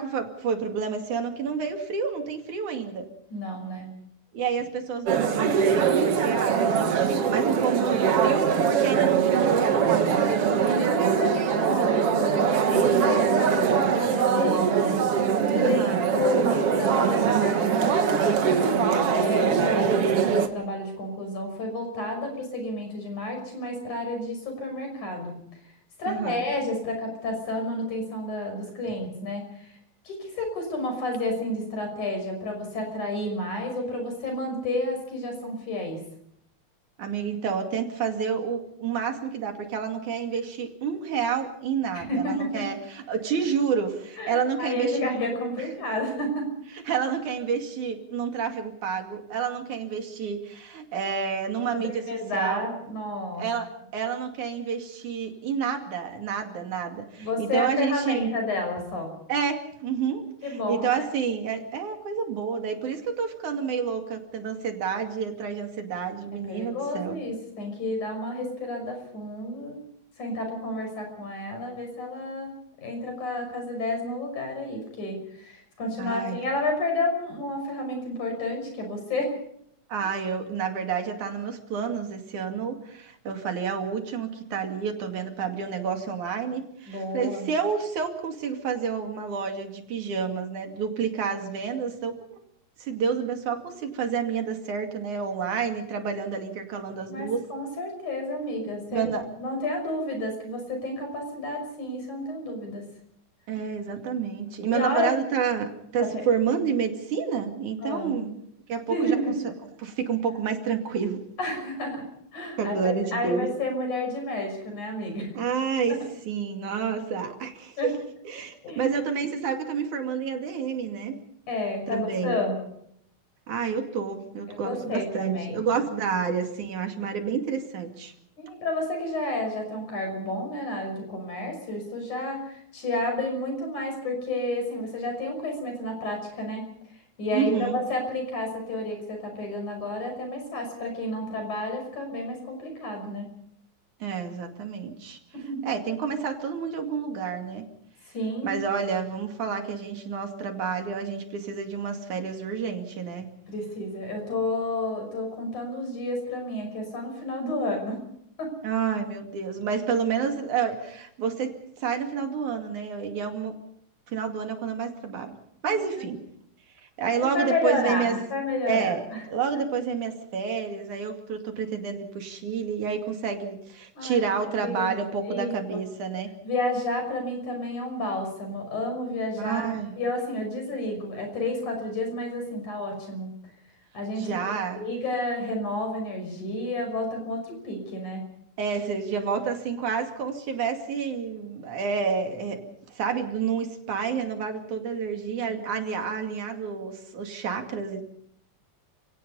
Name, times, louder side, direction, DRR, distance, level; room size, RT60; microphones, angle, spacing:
voice 1, 0.0-3.1 4.3-9.9 12.7-13.2 15.6-16.1 26.1-26.4 37.0-45.1 46.9-52.0 52.3-52.7 53.4-58.2 59.3-60.3 60.7-67.2 76.0-76.4 79.9-92.4 92.8-97.5 98.7-99.3 103.5-108.4 108.7-109.5 109.8-111.2 112.6-113.5 115.3-117.9 118.3-121.2 121.9-122.3 123.5-128.1 137.3-137.8 144.0-145.2 145.6-147.7 148.4-153.3 158.6-163.6 164.1-165.4 165.6-166.2 167.0-168.2 168.7-176.3 179.4-179.9 184.2-184.8 188.6-198.0, right 6 dB, 85° right, 5 dB, 3.9 m, -29 dB
voice 2, 3.3-3.9 10.5-15.0 15.5-15.8 16.1-25.3 26.0-29.8 30.1-36.0 41.9-42.6 44.2-46.5 51.7-53.5 57.2-59.1 60.4-61.0 66.5-69.8 70.2-72.5 72.8-79.3 86.9-87.5 97.1-99.1 99.4-102.8 104.7-105.1 106.0-106.2 107.8-108.2 108.9-109.3 111.4-112.0 112.3-115.3 117.8-117.9 118.6-118.9 121.5-122.7 124.5-125.6 128.4-136.6 137.2-143.3 145.3-145.6 148.1-148.6 153.5-158.0 158.4-158.5 165.7-166.1 167.2-169.2 174.0-174.2 174.6-174.9 175.2-175.8 176.4-179.7 180.0-183.3 183.9-184.4 184.8-188.2 195.5-195.6, left 1 dB, 85° left, 4 dB, 7.5 m, -30 dB
sound 1, 5.1-20.5, right 7 dB, 55° right, 2.3 m, -22 dB
29.5 x 18.0 x 5.5 m, 0.69 s
omnidirectional pair, 3.3 m